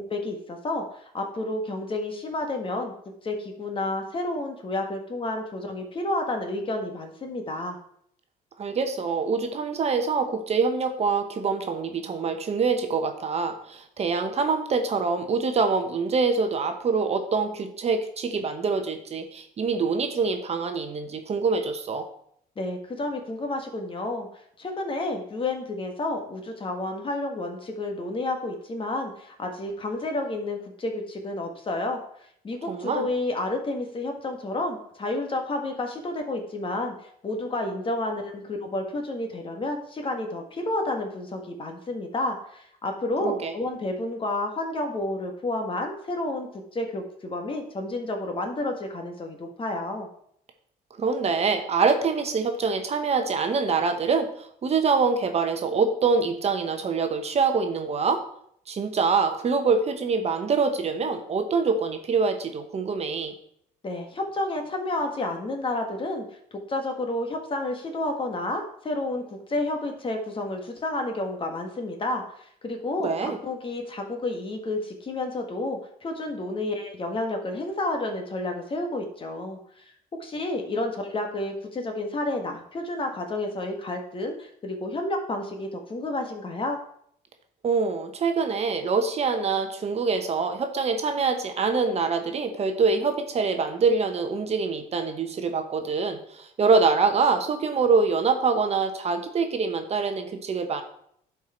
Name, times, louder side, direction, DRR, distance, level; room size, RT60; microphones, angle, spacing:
voice 1, 0.1-2.9 3.2-7.8 22.6-24.3 24.6-32.0 32.4-36.9 37.2-50.1 63.8-66.3 66.7-79.9 80.2-86.8, left 2 dB, 30° left, 4 dB, 1.7 m, -30 dB
voice 2, 8.6-22.1 32.7-33.1 43.2-43.5 51.0-58.2 58.7-63.4 73.0-73.4 87.6-100.8, right 4 dB, 40° right, 6 dB, 1.0 m, -25 dB
11.0 x 4.8 x 4.4 m, 0.68 s
cardioid pair, 110°, 17 cm